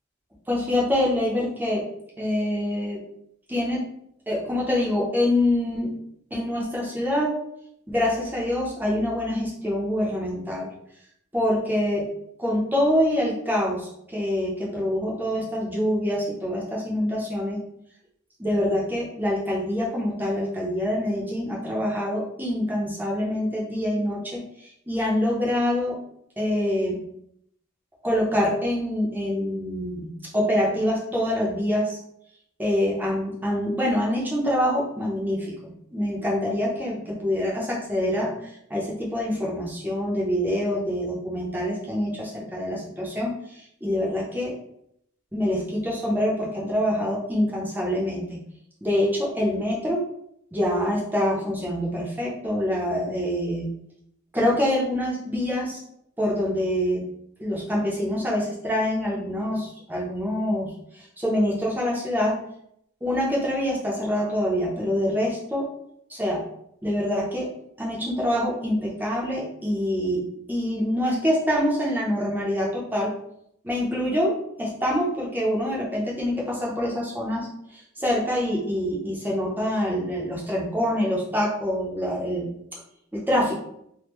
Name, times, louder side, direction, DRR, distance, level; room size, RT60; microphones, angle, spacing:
voice 1, 0.5-1.8 2.2-3.0 3.5-3.8 4.3-5.9 6.3-7.3 7.9-10.7 11.3-12.1 12.4-17.6 18.4-26.0 26.4-27.0 28.0-32.0 32.6-35.5 35.9-44.5 45.3-48.4 48.8-50.0 50.5-53.7 54.3-55.8 56.2-57.0 57.4-62.4 63.0-65.7 66.1-66.4 66.8-67.5 67.8-70.2 70.5-73.1 73.6-82.5 83.1-83.6, left 1 dB, 10° right, -4 dB, 0.6 m, -25 dB
3.5 x 2.1 x 3.0 m, 0.73 s
head